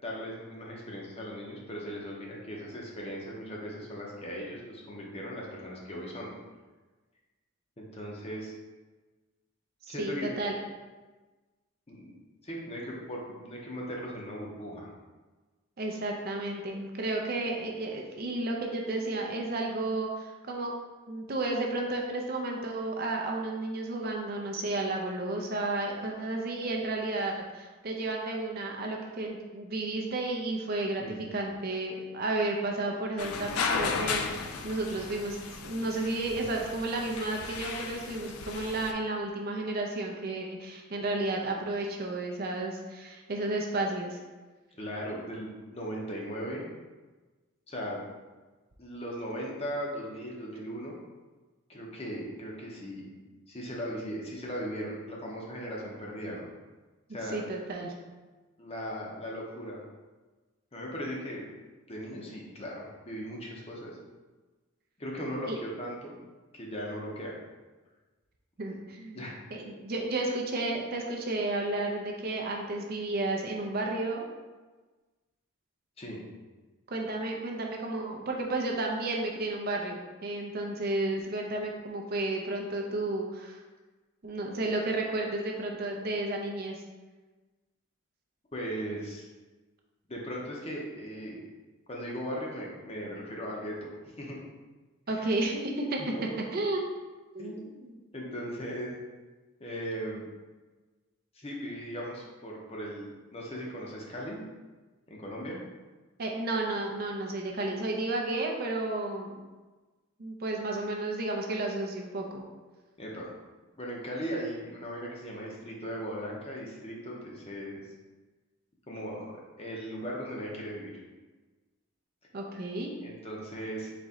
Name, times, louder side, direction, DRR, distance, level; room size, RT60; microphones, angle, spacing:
voice 1, 0.0-6.3 7.8-8.5 9.9-10.3 11.9-12.1 12.4-14.9 31.0-31.2 44.8-46.7 47.7-48.0 48.8-50.9 51.7-53.1 53.5-56.5 57.1-57.4 58.6-59.8 60.7-61.4 61.9-64.0 65.0-66.1 66.5-67.3 69.1-69.3 76.0-76.2 88.5-89.3 90.1-91.5 91.9-93.9 94.2-94.4 95.1-95.2 96.0-96.2 97.4-97.7 98.1-98.9 99.6-100.2 101.3-104.4 105.1-105.6 113.0-113.3 113.8-117.8 118.9-119.3 119.6-120.9 123.0-123.9, equal, 30° left, -3 dB, 0.7 m, -38 dB
voice 2, 9.9-10.6 15.8-20.8 21.1-44.2 57.3-57.9 65.5-65.6 68.6-69.2 69.5-74.3 76.9-83.6 84.2-86.8 95.1-96.0 96.5-96.8 97.3-97.9 106.2-109.5 110.2-112.4 122.3-122.9, right 2 dB, 45° right, 1 dB, 0.5 m, -32 dB
sound 1, 33.2-38.9, left 5 dB, 85° left, 0.4 m, -35 dB
4.2 x 3.0 x 3.6 m, 1.2 s
head